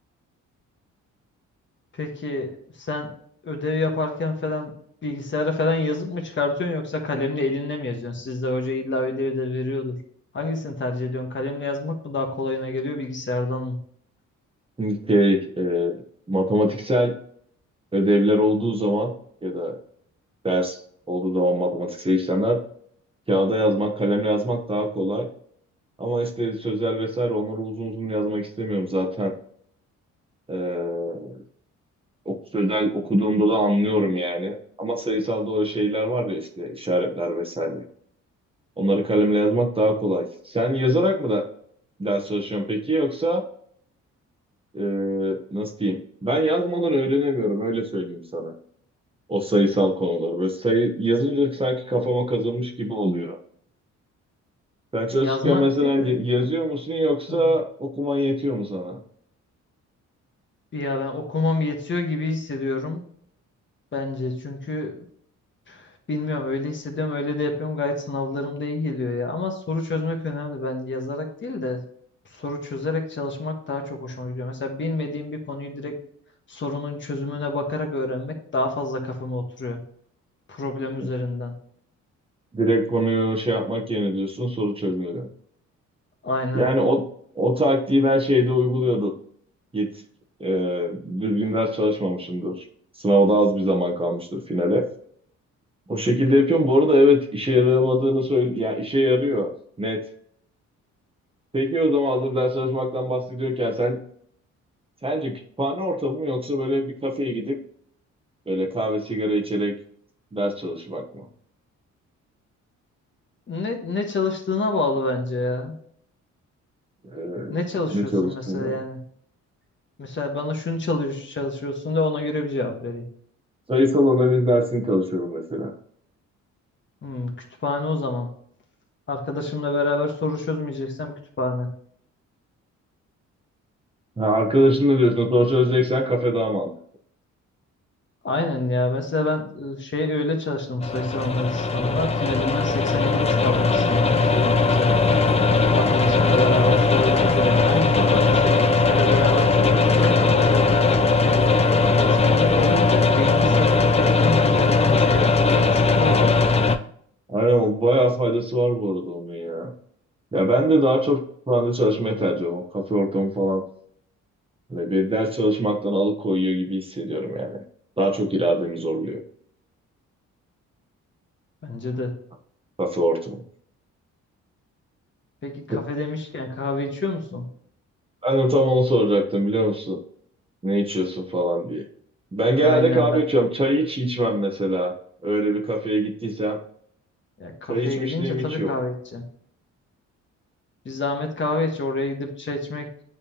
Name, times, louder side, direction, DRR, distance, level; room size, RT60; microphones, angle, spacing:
voice 1, 2.0-2.5 2.8-3.1 3.4-4.7 5.0-10.0 10.3-13.8 55.1-56.2 57.3-57.5 60.7-63.0 63.9-65.1 65.7-71.8 72.3-76.0 76.5-79.8 80.5-81.5 86.2-86.7 113.5-115.7 117.5-119.0 120.0-123.1 127.0-127.3 127.6-128.3 129.1-131.7 138.2-145.0 145.7-151.4 151.9-156.4 171.6-172.1 175.4-177.5 182.6-183.2 187.4-189.2 190.8-192.9, left 2 dB, 40° left, 3 dB, 1.4 m, -27 dB
voice 2, 14.8-16.0 16.3-17.2 17.9-19.1 19.4-19.8 20.4-20.8 21.1-22.6 23.3-25.3 26.0-29.3 30.5-31.4 32.2-37.8 38.8-41.4 42.0-43.4 44.7-48.5 49.3-53.4 54.9-59.0 82.5-85.3 86.5-87.0 87.3-89.1 89.7-89.9 90.4-92.6 93.0-94.9 95.9-99.5 99.8-100.0 101.5-104.0 105.0-107.5 108.5-109.7 110.3-111.3 117.0-117.5 117.9-118.8 123.7-125.7 134.2-136.7 157.3-159.7 160.3-163.6 164.7-167.6 168.0-169.2 172.8-173.4 175.7-175.8 178.2-180.0 180.6-181.8 182.3-184.9 185.2-186.6 187.7-188.7, equal, 20° right, 2 dB, 1.1 m, -22 dB
sound 1, 140.8-156.8, left 4 dB, 20° left, 0.5 m, -19 dB
9.5 x 3.6 x 2.9 m, 0.63 s
cardioid pair, 90°, 30 cm